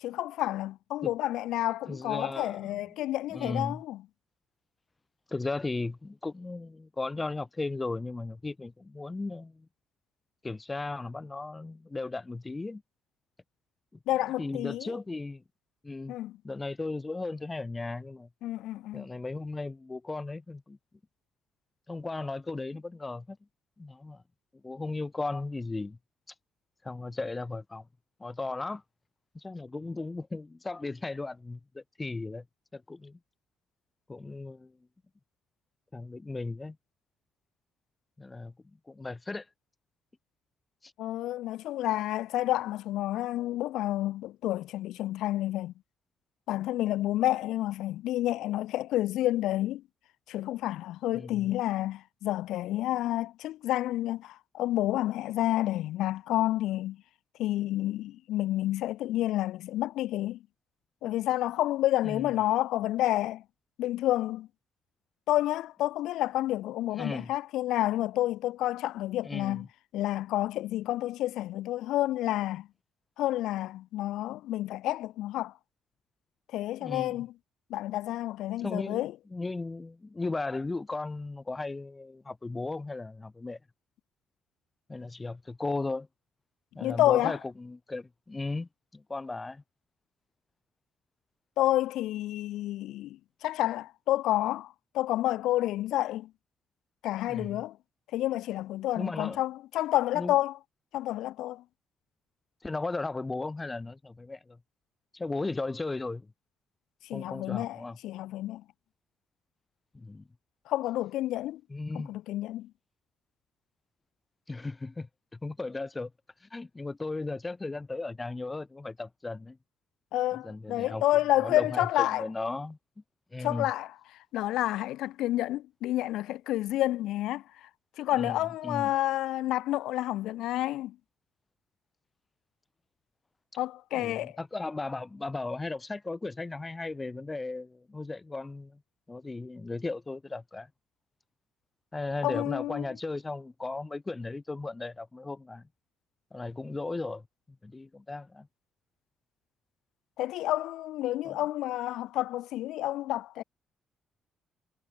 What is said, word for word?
chứ không phải là ông Thực bố bà mẹ nào thực cũng có ra thể kiên nhẫn như thế ừm, đâu. thực ra thì cũng, cũng có cho đi học thêm rồi, nhưng mà nhiều khi mình cũng muốn ờ, kiểm tra hoặc là bắt nó đều đặn một tí ấy. Đều đặn một Thì đợt tí. trước thì ừm, Ừ, đợt này tôi dỗi hơn, tôi hay ở nhà, nhưng mà ừ, ừ, ừ. dạo này mấy hôm nay bố con đấy hôm qua nó nói câu đấy nó bất ngờ hết. Nó là bố không yêu con gì gì, xong nó chạy ra khỏi phòng nói to lắm. Chắc là cũng cũng, cũng sắp đến giai đoạn dậy thì rồi đấy, chắc cũng cũng khẳng định mình đấy, nên là cũng cũng mệt phết đấy. Ờ, nói chung là giai đoạn mà chúng nó đang bước vào độ tuổi chuẩn bị trưởng thành thì phải, bản thân mình là bố mẹ nhưng mà phải đi nhẹ nói khẽ cười duyên đấy, chứ không phải là hơi tí Ừ. là dở cái à, chức danh ông bố bà mẹ ra để nạt con thì thì mình mình sẽ tự nhiên là mình sẽ mất đi cái, bởi vì sao nó không, bây giờ nếu mà Ừ. nó có vấn đề bình thường, tôi nhá, tôi không biết là quan điểm của ông bố bà mẹ Ừ. khác thế nào, nhưng mà tôi thì tôi coi trọng cái việc là Ừ. là có chuyện gì con tôi chia sẻ với tôi hơn là hơn là nó mình phải ép được nó học. Thế cho Ừ. nên bạn đặt ra một cái ranh Trông như giới. như như bà thì ví dụ con có hay học với bố không, hay là học với mẹ, hay là chỉ học từ cô thôi, hay Như là tôi bố phải á, cùng kèm ừ, con bà ấy. tôi thì chắc chắn là tôi có tôi có mời cô đến dạy cả hai đứa, Ừ. thế nhưng mà chỉ là cuối nhưng tuần, mà còn nó trong trong tuần vẫn là nhưng tôi, trong tuần vẫn là tôi. thế nó có giờ học với bố không, hay là nó chỉ học với mẹ thôi? Chắc bố chỉ cho đi chơi thôi, Chỉ không học không với cho học đúng mẹ, không? chỉ học với mẹ. Ừ. Không có đủ kiên nhẫn, Ừ. không có đủ kiên nhẫn. Đúng rồi, đa số. Nhưng mà tôi bây giờ chắc thời gian tới ở nhà nhiều hơn, cũng phải tập dần đấy, ờ tập dần để, để Đấy, học tôi cùng lời nó, khuyên đồng chốt hành cùng lại, với nó. Ừ. chốt lại đó là hãy thật kiên nhẫn, đi nhẹ nói khẽ cười duyên nhé, chứ còn nếu Ừ. ông ờ, Ừ. nạt nộ là hỏng việc ngay. Ok. Ừ. À, à, bà bảo bà bảo hay đọc sách, có quyển sách nào hay hay về vấn đề nuôi dạy con, có gì giới thiệu tôi tôi đọc cái, hay, hay để hôm nào qua nhà ông chơi xong có mấy quyển đấy tôi mượn để đọc mấy hôm này. Dạo này cũng rỗi rồi, phải đi công tác đã. Thế thì ông, nếu như ông mà học thuật một xíu thì ông đọc cái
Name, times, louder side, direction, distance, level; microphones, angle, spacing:
voice 1, 0.0-4.0 14.1-15.0 16.1-16.4 18.4-19.1 41.0-45.7 46.5-49.8 50.3-57.0 57.4-60.4 61.0-63.4 63.8-64.5 65.3-69.7 69.9-72.7 73.2-75.5 76.5-77.3 77.7-79.1 86.8-87.4 91.6-96.3 97.0-97.8 98.1-100.6 100.9-101.6 107.0-108.6 110.7-111.6 111.9-112.7 120.1-122.2 123.4-123.9 124.3-127.7 128.0-131.0 133.6-134.4 142.2-142.8 150.2-153.4, left 15 dB, 85° left, 2.3 m, -29 dB
voice 2, 1.9-2.8 3.3-3.8 5.3-9.7 10.4-12.8 14.4-15.4 15.8-16.1 16.4-18.3 18.9-20.8 21.9-23.4 23.8-24.2 24.6-26.0 26.8-27.8 28.2-28.8 29.3-32.4 32.7-33.2 34.1-34.7 35.9-36.8 38.2-38.5 38.9-39.4 40.8-40.9 51.1-51.5 62.0-62.3 66.9-67.3 69.2-69.6 76.8-77.2 78.6-79.1 79.3-83.6 84.9-86.1 86.7-89.6 97.3-97.6 98.9-99.4 100.1-100.3 102.6-104.6 105.1-106.3 107.1-108.0 109.9-110.2 111.7-112.2 114.5-115.1 115.4-116.1 116.4-119.6 120.4-121.0 121.4-122.8 123.3-123.7 128.2-128.4 128.6-128.9 134.0-138.8 139.1-140.7 141.9-145.7 146.3-147.2 147.6-148.5 151.2-151.3, left 3 dB, 20° left, 1.6 m, -36 dB
cardioid pair, 90°, 0 cm